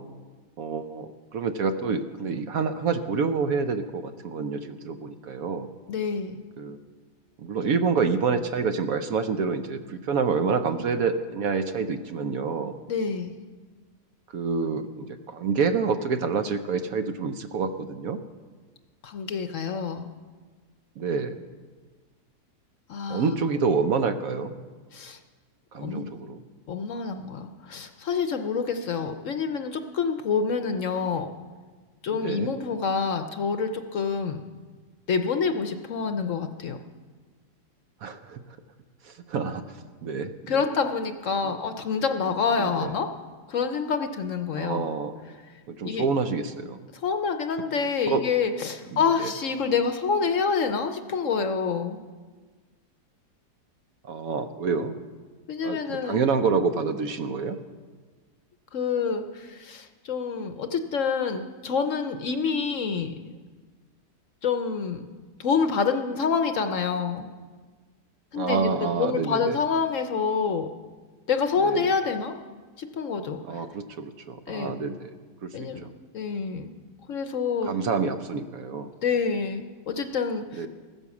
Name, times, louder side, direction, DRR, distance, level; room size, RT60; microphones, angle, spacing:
voice 1, 0.6-5.7 6.6-6.8 7.4-12.7 14.3-18.2 21.0-21.3 23.1-24.5 25.7-26.4 32.1-32.5 38.0-38.4 39.0-39.6 40.0-40.6 41.4-41.6 42.6-42.9 44.5-45.1 45.7-46.8 48.1-48.2 48.9-49.3 54.1-55.0 55.6-57.6 68.3-69.6 71.6-71.9 73.4-75.1 75.4-75.5 75.8-75.9 77.6-78.9 80.6-80.7, right 5 dB, 65° right, 9 dB, 1.1 m, -27 dB
voice 2, 5.9-6.4 12.9-13.4 19.0-20.1 22.9-23.3 24.9-25.2 25.8-26.1 26.7-31.3 32.0-34.4 35.1-36.8 40.5-43.1 43.5-44.8 45.8-46.0 47.0-52.0 55.5-56.2 58.7-63.4 64.4-65.1 65.4-67.3 68.3-68.7 69.0-70.7 71.3-72.3 72.8-73.4 74.5-74.7 75.5-75.8 76.1-76.7 77.1-77.7 79.0-80.6, left 5 dB, 60° left, 7 dB, 1.0 m, -27 dB
15.0 x 9.7 x 7.1 m, 1.4 s
omnidirectional pair, 1.8 m